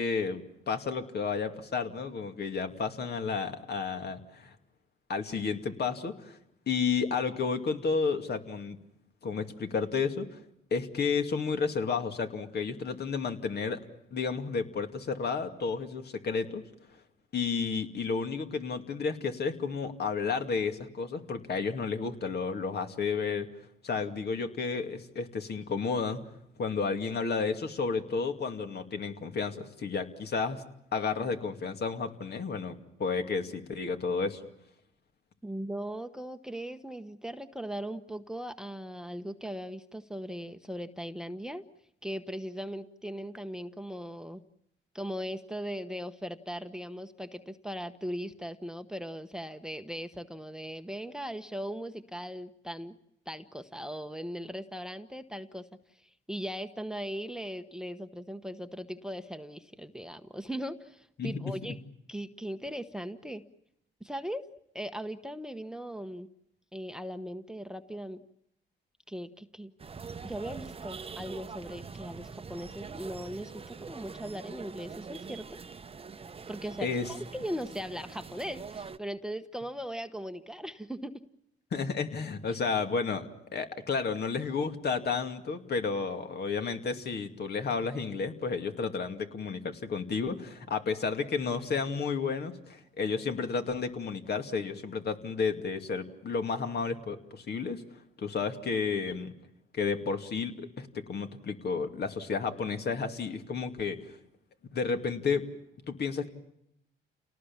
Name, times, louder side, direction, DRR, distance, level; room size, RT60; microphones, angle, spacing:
voice 1, 0.0-4.6 5.1-6.4 6.7-8.8 9.2-10.4 10.7-13.8 14.1-16.6 17.3-23.5 23.8-26.2 26.6-30.6 30.9-34.4 61.2-61.5 76.8-77.1 81.7-97.8 98.2-99.3 99.7-104.2 104.7-105.5 105.9-106.3, left 5 dB, 55° left, 6 dB, 2.5 m, -32 dB
voice 2, 35.4-41.6 42.0-44.4 44.9-52.9 53.3-55.7 56.0-61.8 62.1-63.4 64.0-64.5 64.7-66.3 66.7-68.2 69.1-69.7 70.2-75.4 76.5-81.1 82.5-82.6, equal, 5° right, 10 dB, 1.1 m, -39 dB
sound 1, 69.8-79.0, right 5 dB, 30° right, 0.9 m, -44 dB
29.0 x 18.5 x 7.2 m, 0.79 s
cardioid pair, 90°, 20 cm